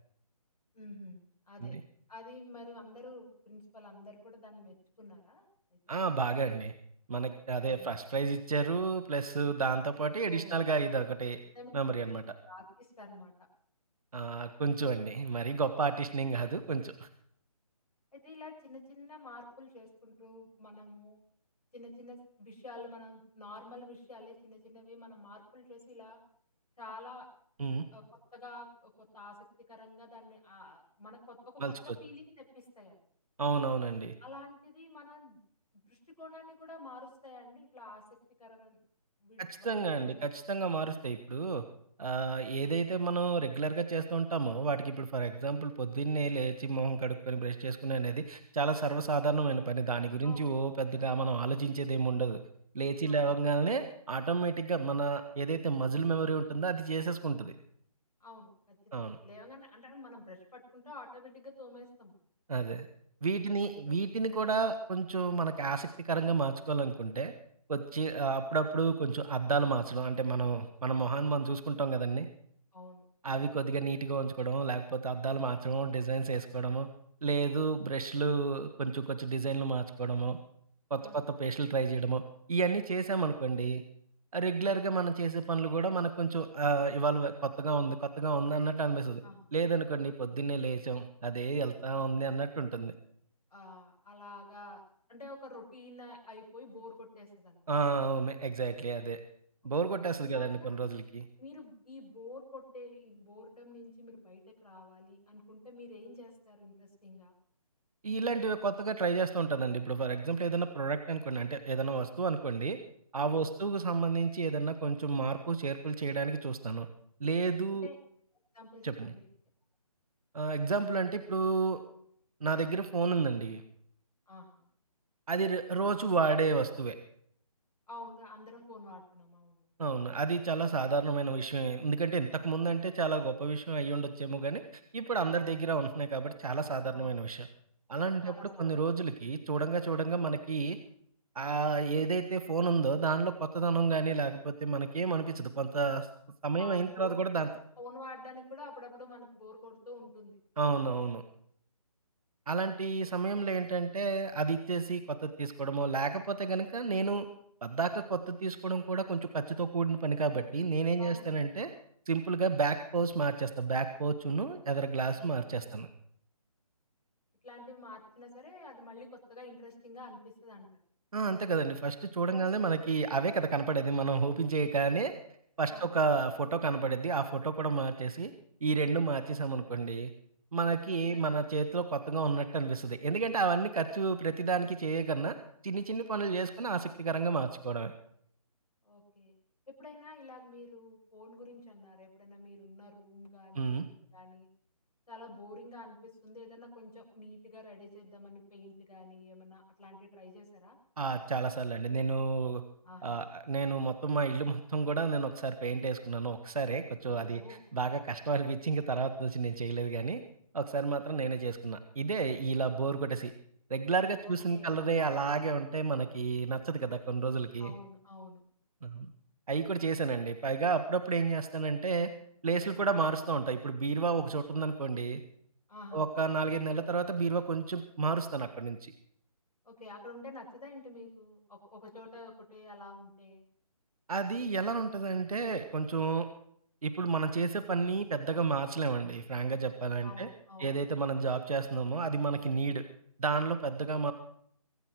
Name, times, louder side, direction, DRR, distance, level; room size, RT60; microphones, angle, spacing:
voice 1, 0.7-1.8 2.1-5.5 5.9-6.0 7.6-8.0 10.3-10.6 11.5-11.7 12.4-13.3 18.1-21.2 21.7-26.2 26.8-27.3 27.9-28.0 28.3-29.4 29.7-33.0 34.2-35.4 35.9-38.8 39.2-40.3 50.2-50.6 53.0-53.3 58.2-62.2 63.3-64.1 72.7-73.1 75.9-76.2 81.0-81.3 89.2-89.5 93.5-94.8 95.1-97.7 100.3-100.8 101.4-107.3 113.4-113.7 117.7-118.0 118.5-119.3 124.3-124.7 127.9-129.7 135.3-135.5 136.9-137.2 138.2-138.9 146.6-147.3 147.8-150.4 153.0-153.1 161.0-161.3 165.1-165.8 167.4-170.7 172.3-172.5 175.7-176.0 180.9-181.3 186.3-186.4 188.8-189.3 189.7-194.5 195.1-200.8 202.8-203.2 207.1-207.6 214.3-214.7 217.6-218.4 225.7-226.1 229.6-233.4 240.0-240.8, left 2 dB, 85° left, 0 dB, 6.8 m, -49 dB
voice 2, 5.9-6.7 7.1-11.4 11.7-12.2 14.1-17.1 27.6-27.8 31.6-32.0 33.4-34.1 39.4-41.6 42.0-52.4 52.7-57.5 58.9-59.2 62.5-62.9 63.2-67.3 67.7-72.3 73.2-76.9 77.2-80.4 80.9-82.2 82.5-83.8 84.3-89.2 89.5-92.9 97.7-99.2 99.6-101.3 108.0-112.8 113.1-116.9 117.2-117.9 118.8-119.1 120.3-121.8 122.4-123.6 125.3-127.0 129.8-137.5 137.9-140.8 141.3-146.1 146.4-147.5 150.6-151.2 152.5-157.3 157.6-161.7 162.1-165.9 171.1-175.2 175.6-178.3 178.6-180.1 180.5-185.4 185.6-187.9 193.5-193.8 201.0-202.6 203.0-207.4 207.7-210.2 210.5-213.3 213.7-217.7 218.8-219.1 219.5-222.1 222.4-225.2 225.9-228.9 234.1-236.3 236.8-240.3 240.6-242.8 243.2-244.1, right 4 dB, 70° right, 10 dB, 1.5 m, -31 dB
24.0 x 8.4 x 6.2 m, 0.63 s
figure-of-eight pair, 160°, 19 cm